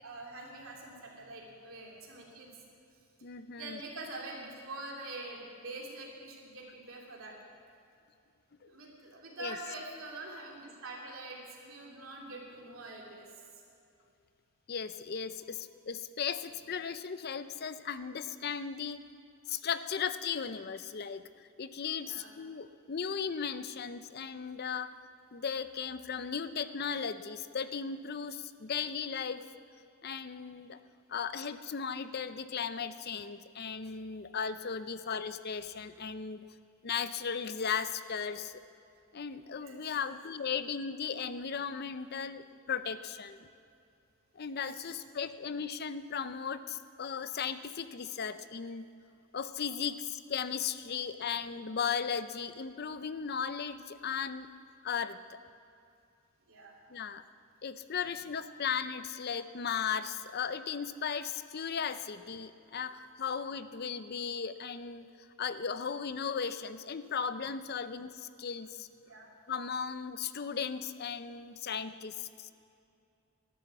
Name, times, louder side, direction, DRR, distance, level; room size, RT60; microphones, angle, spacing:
voice 1, 0.0-2.5 3.5-7.4 8.7-13.3 22.0-22.3 34.2-34.7 39.6-39.8 44.4-44.6 56.5-56.8 69.0-69.3, right 2 dB, 70° right, -1 dB, 3.1 m, -45 dB
voice 2, 3.2-3.8 8.6-8.7 9.4-9.6 14.7-19.0 19.5-24.9 25.3-29.4 30.0-30.8 31.1-36.5 36.8-38.5 39.1-43.5 44.4-48.9 49.3-54.5 54.8-55.4 56.9-57.2 57.6-65.0 65.4-68.9 69.5-72.5, left 6 dB, 45° left, 12 dB, 0.6 m, -36 dB
13.0 x 11.5 x 8.2 m, 2.5 s
head